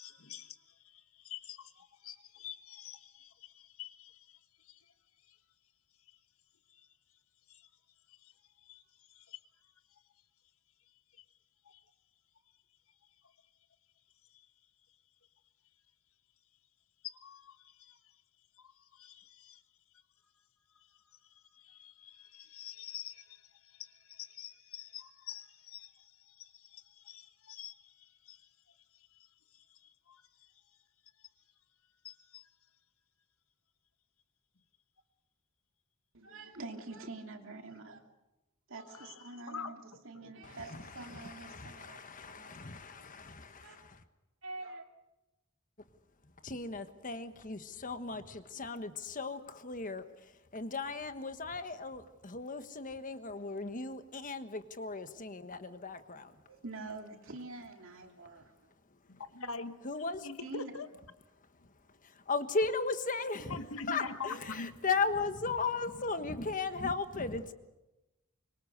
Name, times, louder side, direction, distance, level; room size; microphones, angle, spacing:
voice 1, 0.0-4.8 5.2-5.4 6.1-6.2 6.7-6.9 7.5-7.7 8.1-8.3 8.6-9.4 11.1-11.2 11.6-11.8 13.2-13.3 14.3-14.5 17.0-18.2 18.6-19.6 20.9-28.5 28.9-30.5 32.0-32.5 38.9-40.3 59.1-60.9 63.5-64.7, left 5 dB, 65° left, 1.4 m, -47 dB
voice 2, 36.1-38.0 38.7-42.0 42.3-43.2 43.6-43.8 44.4-44.9 56.5-58.5 60.4-60.7, right 2 dB, 60° right, 2.8 m, -46 dB
voice 3, 40.4-44.0 46.4-56.4 58.9-59.0 59.8-60.3 61.6-67.5, left 4 dB, 35° left, 1.3 m, -37 dB
24.5 x 23.0 x 6.7 m
head